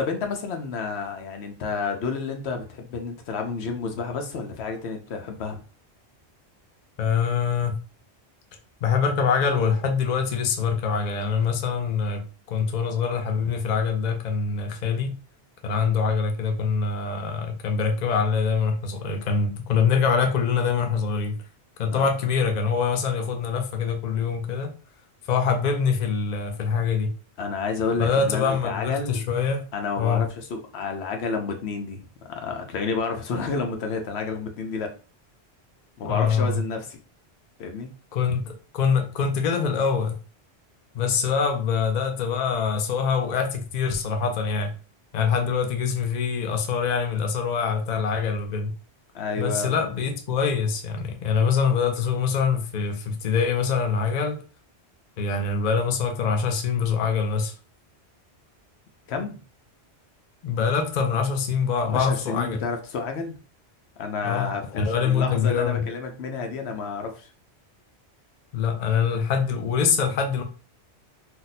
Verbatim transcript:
طب انت مثلا آه، يعني انت دول اللي انت بتحب ان انت تلعبهم جيم وسباحة بس، ولا في حاجة تانية بتحبها؟ أه بحب اركب عجل، ولحد دلوقتي لسه بركب عجل. يعني انا مثلا كنت وانا صغير اللي حببني في العجل ده كان خالي. كان عنده عجلة كده، كنا كان بيركبها علينا دايما واحنا صغيرين، كان كنا بنركب عليها كلنا دايما واحنا صغيرين. كانت طبعا اه. كبيرة، كان هو مثلا ياخدنا لفة كده كل يوم كده. فهو حببني في ال- في الحاجة دي. انا عايز اقول لك ان بدأت انا بقى لما كبرت كعجل، شوية. انا ما اه بعرفش اسوق على العجلة ام اتنين دي. آه، تلاقيني بعرف اسوق العجلة ام تلاتة، العجلة ام اتنين دي لا. ما بعرفش اوزن اه نفسي. فاهمني؟ كنت كنت كنت كده في الأول. بس بقى بدأت بقى أسوقها، وقعت كتير صراحة يعني. يعني لحد دلوقتي جسمي فيه آثار، يعني من الآثار واقعة بتاع العجل وكده. بس ايوه. لا، بقيت كويس يعني. يعني أنا مثلا بدأت أسوق مثلا في في ابتدائي مثلا عجل. يعني أنا بقالي مثلا أكتر من عشر سنين بسوق عجل مثلا. كم؟ بقالي أكتر من عشر سنين بع- عشر بعرف أسوق سنين عجل. بتعرف تسوق عجل؟ انا اه في يعني ال- في بقالي مدة اللحظة اللي كبيرة انا أوي. بكلمك منها دي انا ما اعرفش. لا أنا لحد ولسه لحد دلوقتي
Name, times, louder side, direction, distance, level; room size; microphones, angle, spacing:
voice 1, 0.0-5.6 21.9-22.0 27.4-29.2 29.7-32.0 32.2-34.9 36.0-37.0 37.6-37.9 49.1-49.7 59.1-59.4 61.8-63.3 64.0-67.3, left 4 dB, 75° left, 0.9 m, -30 dB
voice 2, 7.0-7.8 8.8-15.2 15.6-21.4 21.8-24.7 25.3-27.1 28.0-29.6 30.0-30.3 36.0-36.6 38.1-40.2 40.9-44.7 45.1-48.7 49.4-54.4 55.2-57.5 60.4-62.6 64.2-65.9 68.5-70.4, left 6 dB, 50° left, 0.6 m, -24 dB
2.6 x 2.1 x 4.0 m
omnidirectional pair, 1.1 m